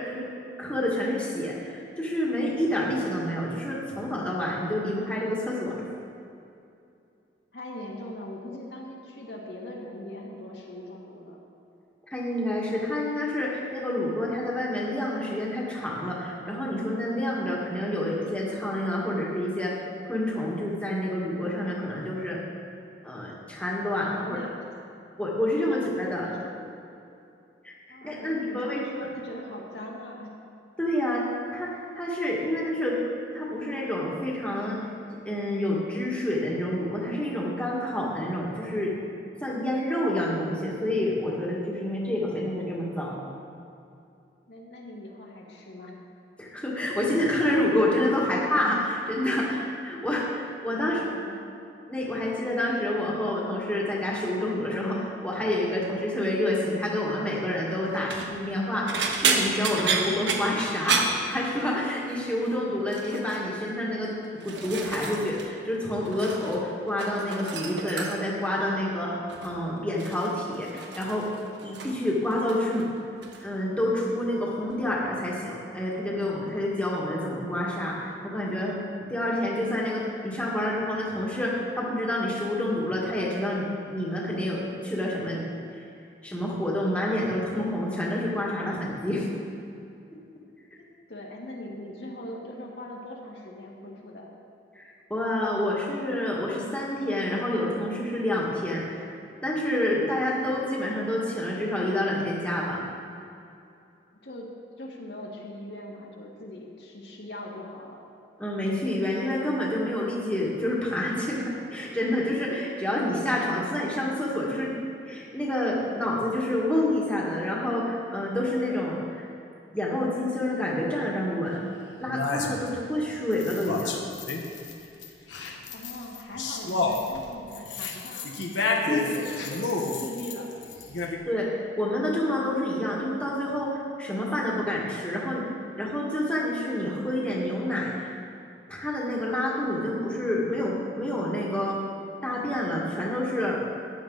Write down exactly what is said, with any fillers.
磕的全是血，就是没一点儿力气都没有，就是从早到晚你就离不开这个厕所。太严重了，我估计当天去的别的人也很多食物中毒了。它应该是它应该是那个乳酪，它在外面晾的时间太长了，然后你说那晾着肯定有一些苍蝇啊，或者是一些昆虫，就是在那个乳酪上面可能就是，呃，产卵了，或者我我是这么觉得。哎，那你说为什么那真的好脏啊。对呀，它它是因为它是它不是那种非常，嗯，有汁水的那种乳酪，它是一种干烤的那种，就是像腌肉一样的东西，所以我觉得就是因为这个，所以它才这么脏。那那你以后还吃吗？我现在看着乳酪我真的都害怕，真的。我我当时那我还记得当时我和我同事在家食物中毒的时候，我还有一个同事特别热心，他给我们每个人都打视频电话，视频教我们如何刮痧。他说你食物中毒了，你得把你身上那个毒毒排出去，就是从额头刮到那个鼻子，然后再刮到那个，嗯，扁桃体，然后你必须刮到就是，嗯，都出那个红点儿了才行。哎，他就给我们他就教我们怎么刮痧，我感觉第二天就算那个你上班儿了之后，那同事他不知道你食物中毒了，他也知道你你们肯定有去了什么什么活动，满脸都是通红，全都是刮痧的痕迹。对，哎，那你你最后就是花了多长时间恢复的？我我是我是三天，然后有的同事是两天，但是大家都基本上都请了至少一到两天假吧。就就是没有去医院嘛，就自己吃吃药就好了。嗯，没去医院，因为根本就没有力气就是爬起来，真的就是只要你下床，就算你上个厕所，就是那个脑子就是嗡一下子，然后，嗯，都是那种眼冒金星儿的感觉，站都站不稳，拉拉的都是会水了都已经。哦，还好。You keep active, move. 对，我们的症状都是一样，就是到最后什么饭都不敢吃，然后然后就算是你喝一点牛奶，它的那个拉肚已经不是没有没有那个大便了，全都是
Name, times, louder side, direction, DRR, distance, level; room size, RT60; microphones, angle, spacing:
voice 1, 0.6-5.7 12.1-22.4 23.0-24.2 25.2-26.3 27.6-27.7 28.0-28.8 30.8-31.2 31.5-33.0 33.3-34.8 35.2-38.9 39.4-43.2 46.4-51.0 51.9-64.1 64.4-71.3 71.6-72.8 73.4-78.8 79.1-85.4 86.2-89.3 94.8-94.9 95.1-99.1 99.4-102.8 108.4-114.7 115.1-119.3 119.7-121.6 122.0-124.0 128.9-129.0 131.3-133.7 134.0-135.4 135.8-138.1 138.7-141.8 142.2-143.6, left 1 dB, 5° left, -5 dB, 1.8 m, -28 dB
voice 2, 7.5-11.4 24.2-24.7 25.7-25.8 26.2-26.5 27.9-30.3 44.5-46.0 50.8-51.5 90.8-94.3 104.2-104.5 104.8-108.0 125.7-128.3 128.8-130.5, left 1 dB, 65° left, -2 dB, 1.8 m, -40 dB
sound 1, 57.9-58.3 58.9-61.9 62.2-62.5 62.9-63.4 64.1-65.5 65.8-66.6 66.9-68.4 69.3-69.6 70.0-72.0 72.3-72.8 73.2-73.4 74.7-74.8, right 4 dB, 75° right, 1.2 m, -30 dB
sound 2, 121.5-121.6 122.1-122.9 123.3-124.7 125.0-131.2, left 3 dB, 90° left, 1.2 m, -30 dB
14.5 x 10.5 x 4.0 m, 2.6 s
head